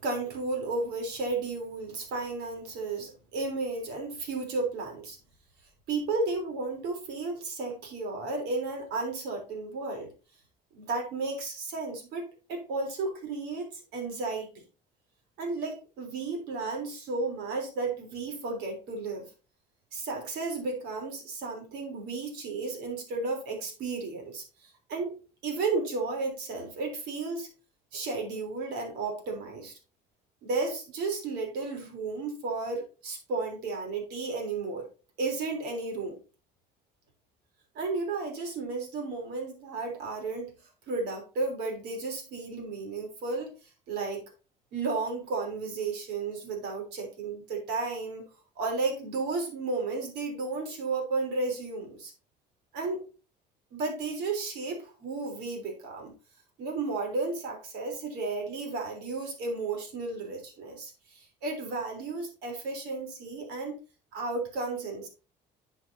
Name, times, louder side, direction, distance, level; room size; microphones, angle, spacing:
voice 1, 0.0-5.2 5.9-10.1 10.7-14.6 15.4-19.3 19.9-27.5 27.9-29.8 30.4-34.9 35.2-36.2 37.8-40.5 40.9-44.2 44.7-48.2 48.6-52.1 52.7-53.1 53.7-56.1 56.6-63.8 64.1-65.1, right 3 dB, 80° right, 3.6 m, -33 dB
11.0 x 6.3 x 2.8 m
cardioid pair, 110°, 17 cm